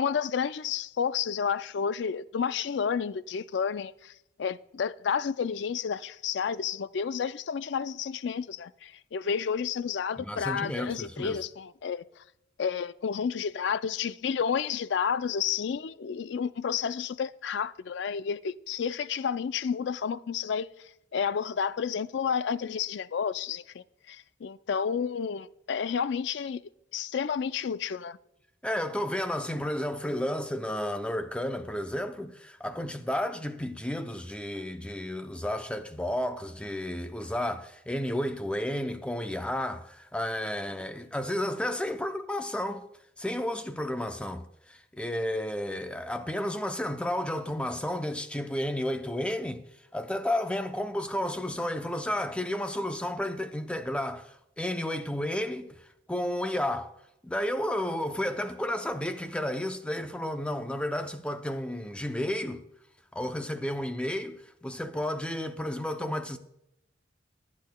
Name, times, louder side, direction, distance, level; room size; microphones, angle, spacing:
voice 1, 0.0-4.1 4.4-12.0 12.6-20.7 21.1-26.6 26.9-28.2, left 7 dB, 60° left, 0.4 m, -31 dB
voice 2, 10.2-11.4 28.6-42.8 43.2-49.6 49.9-56.9 57.2-62.6 63.1-66.4, left 1 dB, 5° left, 0.5 m, -32 dB
21.5 x 8.4 x 2.2 m
head